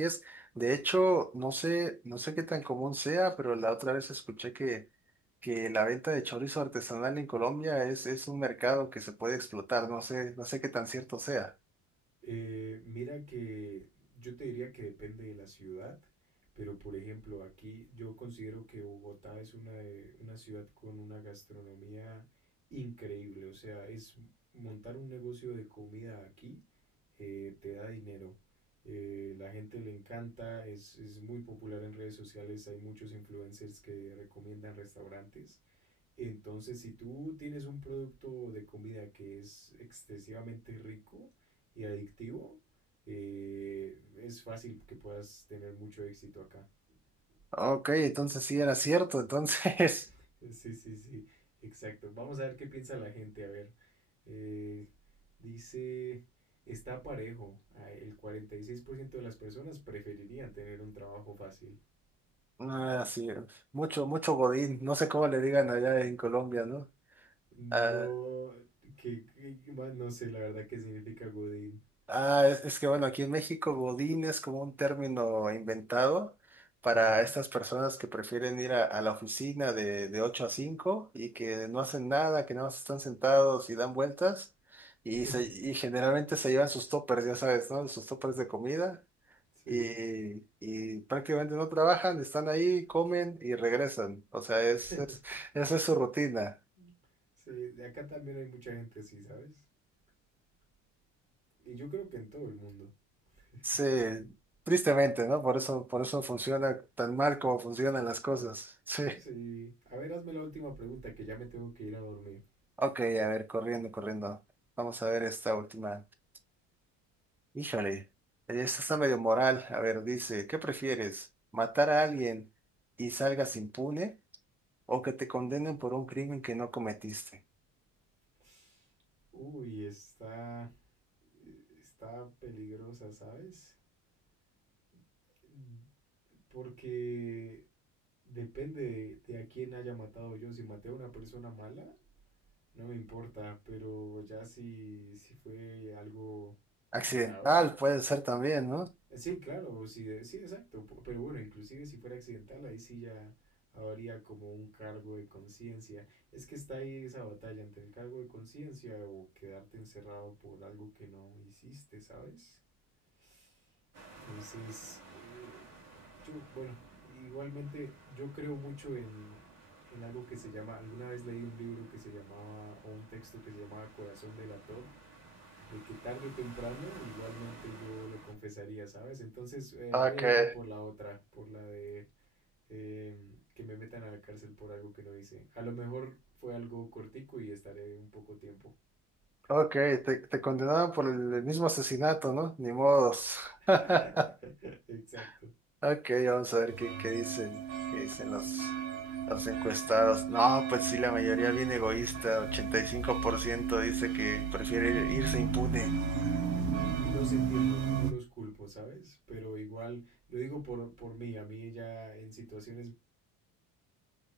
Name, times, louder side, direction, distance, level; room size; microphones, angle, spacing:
voice 1, 0.0-4.8 5.4-11.5 47.5-50.1 62.6-66.9 67.7-68.1 72.1-76.3 76.8-84.5 84.7-89.0 89.7-96.6 103.6-104.3 104.7-109.2 112.8-114.4 114.8-116.0 117.5-118.0 118.5-121.3 121.5-122.4 123.0-124.1 124.9-127.2 146.9-148.9 179.9-180.5 189.5-194.3 195.2-195.3 195.8-197.6 197.9-198.7 199.3-205.9, right 2 dB, 5° right, 0.4 m, -31 dB
voice 2, 12.2-16.0 16.5-22.2 22.7-26.6 27.2-28.3 28.8-35.6 36.2-41.3 41.7-42.6 43.0-46.6 50.4-53.9 54.2-54.9 55.4-56.2 56.7-61.8 67.6-71.8 76.9-77.3 85.1-85.7 89.5-89.9 94.7-95.0 96.8-96.9 97.4-99.6 101.6-102.9 103.3-103.6 109.1-112.4 128.4-128.8 129.3-130.8 131.3-133.7 134.9-135.0 135.4-135.9 136.5-137.6 138.2-142.0 142.7-146.5 147.0-147.7 149.1-153.3 153.7-162.6 163.2-163.5 164.2-165.6 166.2-174.9 175.7-182.0 182.7-188.7 193.6-194.1 194.6-195.5 206.7-212.9, right 3 dB, 20° right, 3.2 m, -44 dB
sound 1, 163.9-178.3, right 3 dB, 55° right, 2.4 m, -54 dB
sound 2, 196.7-208.1, right 7 dB, 75° right, 0.9 m, -33 dB
5.0 x 3.3 x 2.3 m
cardioid pair, 145°, 33 cm